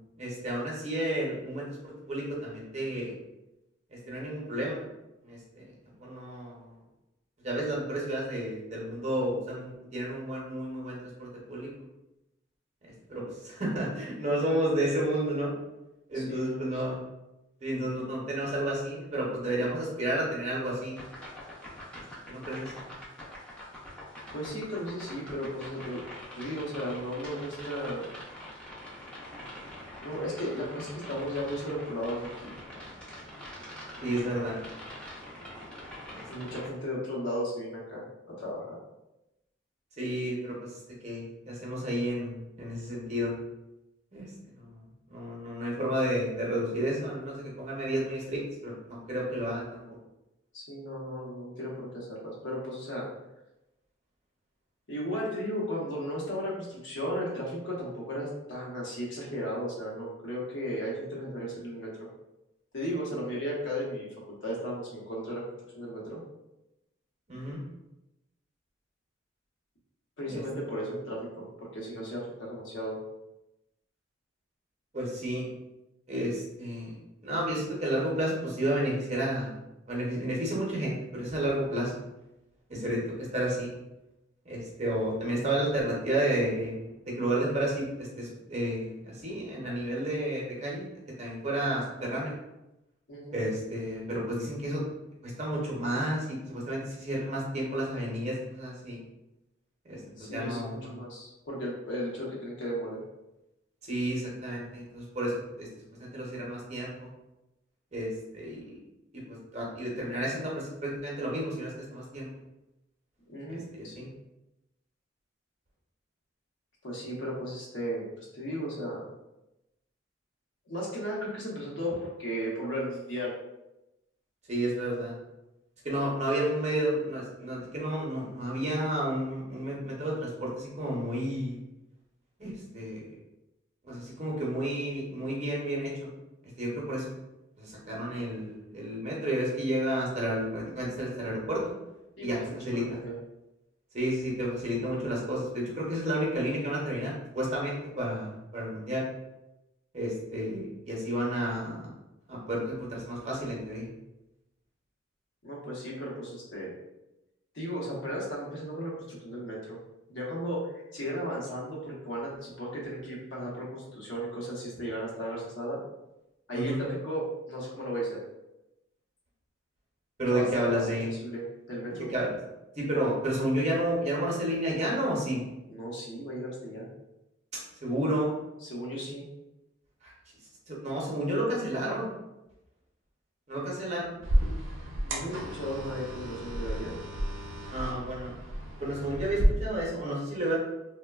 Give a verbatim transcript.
Este, aún así, en un buen transporte público también te, este, no hay ningún problema. Este, tampoco no, pues, ya ves las mejores ciudades de del mundo usan tienen un buen muy, muy buen transporte público. Este, pero, pues, no somos de ese mundo, ¿no? Entonces, Sí, pues, no sí, entonces, no no tenemos algo así, pero, pues, deberíamos aspirar a tener algo así. Este, ¿tú no crees eso? pues sí, tal vez sí, pero por ejemplo, te digo, o sea, no me gusta. No, es que la cosa es que estamos ya muy sobrepoblados aquí. Sí, es verdad. Mucha Este, gente de otros lados se viene acá a trabajar. sí, pero, pues, este, ¿qué qué hacemos ahí en en ese sentido? Este, no no no no hay forma de de reducir eso, a menos de que pongan medidas muy estrictas, pero no creo que lo hagan tampoco. Sí, no, no, no tiene por qué hacerlas, pero pues, o sea, igual te digo, cuando no estaba la construcción, el tráfico tampoco era tan así exagerado, o sea, no creo que haya sido necesario hacer el metro. Te digo, o sea, la mayoría acá de mi facultad estábamos en contra de la construcción del metro. Ujú. Precisamente por Este, eso el tráfico, porque si no se iba a afectar demasiado. pues sí, este, no, yo siento que a largo plazo, pues, sí va a beneficiar a benefi beneficia a mucha gente, pero es a largo plazo, este, ahorita toca estar así. Este, o también estaba la alternativa de de que en lugar de fuera así, este, s eh, así en a nivel de de calle, que también fuera subterráneo. Ujú. Este, pero, pues, dicen que eso cuesta mucho más y que supuestamente sí cierra más tiempo las avenidas y cosas así. Este, entonces ya Sí, sí, no mucho no más, porque el, el hecho de que tienen que demoler. sí, exactamente. Entonces, por eso, este, supuestamente lo cierran más tiempo, este, y y pues, ah, y terminará siendo pues prácticamente lo mismo, si no es que hasta más tiempo, Ujú. este, y así. Pues sí, pero pues este, pues te digo, o sea, más que nada creo que se empezó todo porque por lo del mundial. Sí, es verdad. Es que no no había un medio, no es no es que no no no había un un me método de transporte así como muy, este, pues, así como que muy muy bien bien hecho. Este, yo creo por eso, pues, sacaron el el metro, ya ves que llega hasta el aero prácticamente hasta el aeropuerto, y Y ya pues te facilita. funcionalmente. Sí, sí, sí, te facilita mucho las cosas. De hecho, creo que esa es la única línea que van a terminar, supuestamente para para el mundial, este, y así van a a poder transportarse más fácil, en teoría. No, pues sí, pero pues este, digo, o sea, apenas están empezando con la construcción del metro. Ya cuando sigan avanzando, porque van a, supongo que tienen que pasar por Constitución y cosas así hasta llegar hasta la Garzazada, ahí el Ujú. tráfico, no sé cómo lo voy a hacer. O ¿Pero sea, va de a qué estar hablas? casi ¿De imposible. Del de metro, qué hablas? Sí, pero pero según yo ya no ya no van a hacer línea ya, ¿no? ¿O sí? no, sí, va a llegar hasta allá. ¿Seguro? Según yo sí. Chis, no, según yo lo cancelaron, ¿no lo cancelaron? Yo no había escuchado nada de cancelación de allá. Ah, bueno, bueno, según yo había escuchado eso, o no sé si lo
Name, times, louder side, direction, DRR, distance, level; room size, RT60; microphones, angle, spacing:
voice 1, 0.0-3.1 3.9-4.9 5.2-5.4 5.6-5.7 6.0-6.8 7.4-11.9 12.8-15.6 16.1-17.0 17.6-21.0 22.3-22.8 34.0-34.6 36.1-36.2 40.0-40.7 41.0-43.4 44.1-44.3 44.6-44.8 45.1-49.9 67.3-67.6 70.3-70.4 74.9-75.5 76.1-77.0 77.2-82.0 82.7-83.7 84.4-90.9 91.2-92.4 93.3-94.8 95.2-99.0 99.8-100.9 103.8-105.3 105.6-105.7 106.0-107.1 107.9-108.8 109.3-112.3 113.5-114.1 124.5-125.2 125.8-131.6 132.4-133.1 133.8-136.1 136.6-137.1 137.6-141.7 142.2-143.0 143.9-149.0 149.9-151.9 152.3-153.9 166.5-166.8 170.2-171.2 171.9-172.3 172.7-175.4 177.8-178.3 180.0-180.1 180.7-182.1 183.5-184.1 187.7-188.3 188.8-190.6, right 1 dB, 35° right, -3 dB, 0.7 m, -31 dB
voice 2, 16.1-16.7 24.3-26.0 26.3-28.1 30.0-32.5 36.3-38.8 50.5-53.1 54.9-62.1 62.7-64.1 64.4-65.4 65.7-66.2 70.2-73.0 93.1-93.4 100.2-103.0 113.3-114.1 116.8-119.0 120.7-123.3 142.2-142.3 142.8-143.1 155.4-156.7 157.5-159.8 160.1-165.8 166.5-168.2 170.3-172.1 175.7-176.9 178.6-179.2 185.0-187.0, equal, 70° left, -4 dB, 0.8 m, -35 dB
sound 1, 21.0-36.7, left 1 dB, 5° left, 0.5 m, -44 dB
sound 2, 184.2-189.5, equal, 80° right, 0.5 m, -32 dB
3.1 x 2.1 x 2.3 m, 0.94 s
head